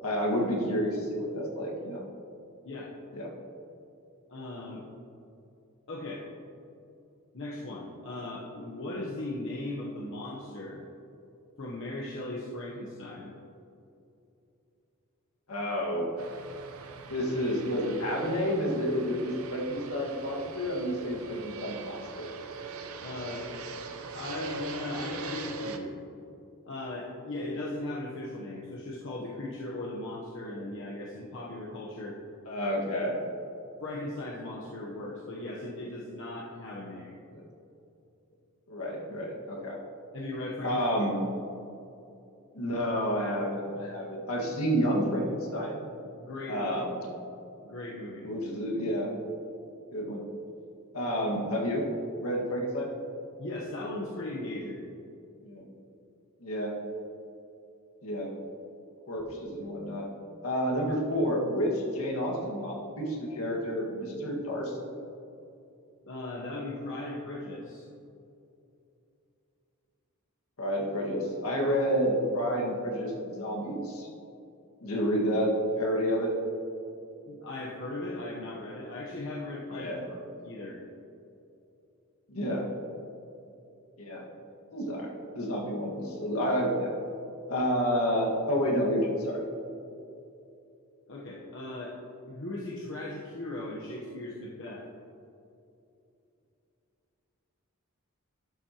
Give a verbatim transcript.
I, I would be curious to see what that's like, you know? Yeah. Yeah. Um, okay. Next one. Uh, what is the name of the monster from Mary Shelley's Frankenstein? Oh, this is, does it have a name? Is it, is it just Frankenstein's monster? I'm gonna say it's Frankenstein's monster. Uh, I'm gonna, I'm gonna read it to you. Uh, yeah, it doesn't have an official name, so it's just called the creature or the monster, and then yeah, I guess in popular culture, Okay. Frankenstein's monster works, but yes, it, it does not have a name. Right, right. Okay. Have you read Frankenstein? Um, no, I haven't. I haven't. I've seen Young Frankenstein, Great movie. um, Great movie. which is a, yeah, good one. Um, have you read Frankenstein? Yes, that one's pretty engaging. Yeah. Yeah, yeah, corpses and whatnot. Uh, number four, which Jane Austen novel features the character mister Darcy? Uh, that would be Pride and Prejudice. Pride and Prejudice. I read Pride and Prejudice and Zombies. Did you read that parody of it? I have heard of it. I have not read it. I actually haven't read Pride and Yeah, Prejudice either. yeah, yeah. This is all right. The zombie one was, I, I yeah. Uh, oh wait, no, your turn. Sorry. Okay. Uh, who is the tragic hero in Shakespeare's Macbeth?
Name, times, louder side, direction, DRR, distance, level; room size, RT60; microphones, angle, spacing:
voice 1, 0.0-2.0 3.1-3.3 15.5-16.2 17.1-22.3 32.5-33.2 37.3-37.4 38.7-39.8 40.6-41.3 42.5-45.8 46.5-47.1 48.2-49.1 49.9-50.3 50.9-51.9 52.2-52.9 55.4-55.7 56.4-56.8 58.0-58.3 59.1-60.1 60.4-64.7 70.6-74.1 74.8-76.3 79.7-80.1 82.3-82.7 84.0-84.3 84.7-86.9 87.5-89.4, equal, 75° left, -1 dB, 1.8 m, -30 dB
voice 2, 4.3-4.8 5.9-6.3 7.3-10.8 11.6-13.3 23.0-23.5 24.1-26.0 26.7-32.2 33.8-37.2 40.1-40.8 46.2-46.7 47.6-48.3 53.4-54.8 66.0-67.9 77.3-80.8 91.1-92.0 92.3-94.8, left 2 dB, 60° left, -4 dB, 1.0 m, -38 dB
Fixed-wing aircraft airplane, 16.2-25.8, right 3 dB, 70° right, 0.7 m, -42 dB
11.5 x 7.7 x 3.0 m, 2.7 s
head